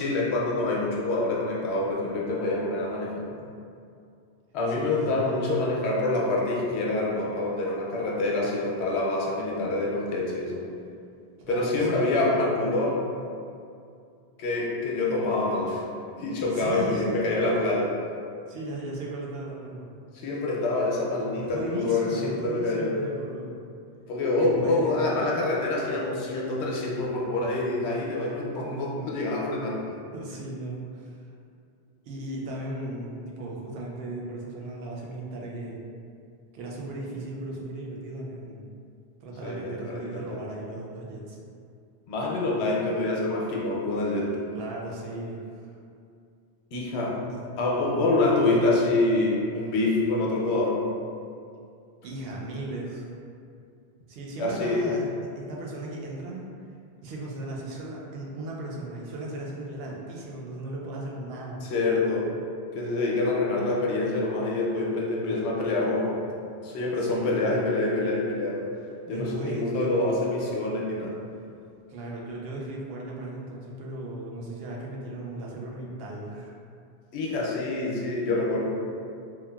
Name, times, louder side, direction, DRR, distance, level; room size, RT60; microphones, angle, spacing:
voice 1, 0.0-3.3 4.5-10.6 11.5-13.0 14.4-15.8 16.2-17.9 20.1-22.9 24.1-29.8 39.4-40.4 42.1-44.3 46.7-47.2 47.6-50.8 54.4-54.9 61.6-62.3 62.7-66.2 66.6-68.7 69.1-71.1 77.1-78.6, left 2 dB, 85° left, -3 dB, 0.8 m, -26 dB
voice 2, 4.8-5.1 11.4-12.2 16.5-17.2 18.5-19.9 21.4-23.6 24.4-25.0 30.1-31.2 32.0-35.8 36.5-38.7 39.2-41.4 44.5-45.7 47.3-47.5 52.0-53.1 54.1-56.5 57.0-61.7 67.0-67.6 69.1-70.2 71.9-76.5, right 2 dB, 70° right, -3 dB, 0.8 m, -36 dB
3.0 x 2.3 x 2.2 m, 2.4 s
omnidirectional pair, 1.1 m